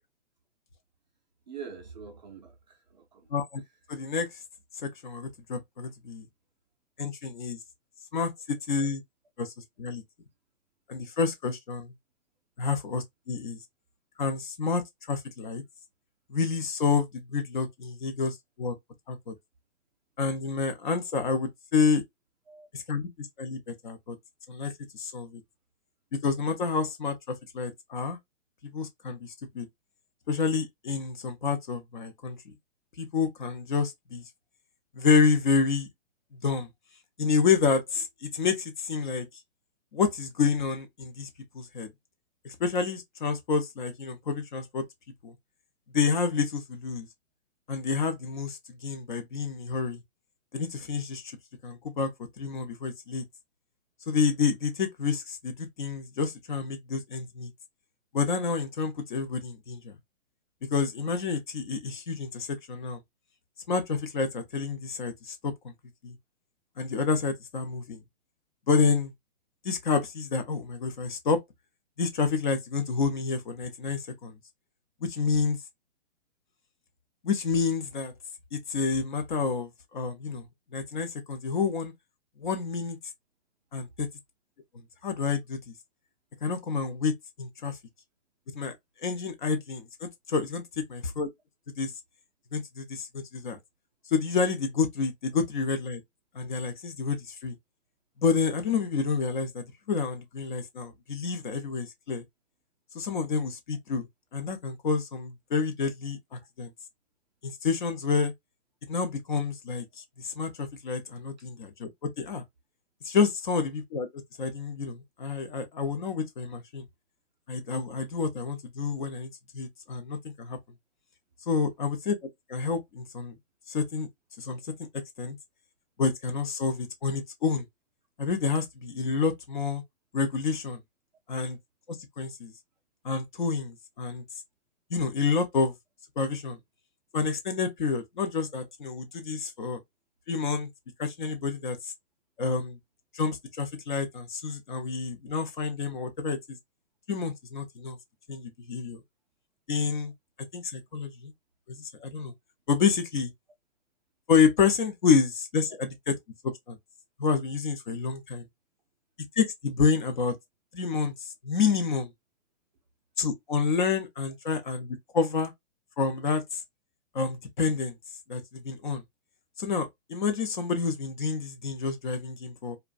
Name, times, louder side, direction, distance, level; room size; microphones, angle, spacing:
voice 1, 1.5-3.3 22.5-22.7, right 6 dB, 40° right, 0.4 m, -44 dB
voice 2, 3.9-4.3 4.8-6.3 7.0-7.6 8.1-9.0 9.4-9.5 9.8-10.0 10.9-11.9 12.6-13.6 14.2-15.6 16.3-18.7 19.1-19.3 20.2-22.0 22.7-24.2 24.5-25.4 26.1-28.2 28.6-29.7 30.3-32.4 33.0-34.2 35.0-35.9 36.4-36.7 37.2-39.3 39.9-41.3 41.5-41.9 42.4-44.8 45.2-45.3 45.9-47.1 47.7-50.0 50.5-51.3 51.6-52.1 52.4-53.2 54.1-57.5 58.1-60.0 60.7-63.0 63.7-65.7 66.0-66.2 66.8-68.0 68.7-69.1 69.6-71.4 72.0-74.3 75.0-75.6 77.2-78.1 78.5-80.4 80.7-81.9 82.4-83.0 83.7-84.1 85.0-85.7 86.4-87.8 88.5-88.8 89.0-91.3 91.8-91.9 92.5-93.6 94.1-96.0 96.3-97.6 98.2-102.2 102.9-104.1 104.3-106.7 107.4-108.3 108.9-112.4 113.0-116.9 117.5-120.6 121.5-122.2 122.5-123.4 123.7-124.1 124.4-124.6 125.2-125.4 126.0-127.6 128.2-129.8 130.1-130.8 131.3-131.6 131.9-132.5 133.0-134.2 134.9-135.7 136.2-136.6 137.1-139.8 140.3-140.7 141.0-141.9 142.4-142.8 143.1-146.6 147.1-148.0 148.3-149.0 149.7-150.1 150.5-151.3 151.7-152.3 152.7-153.3 154.3-156.2 156.4-156.8 157.2-158.4 159.4-160.3 160.7-161.1 161.4-162.1 163.2-165.5 166.0-166.6 167.1-167.9 168.3-169.0 169.6-172.8, left 5 dB, 40° left, 0.5 m, -29 dB
2.5 x 2.1 x 2.3 m
hypercardioid pair, 150°, 38 cm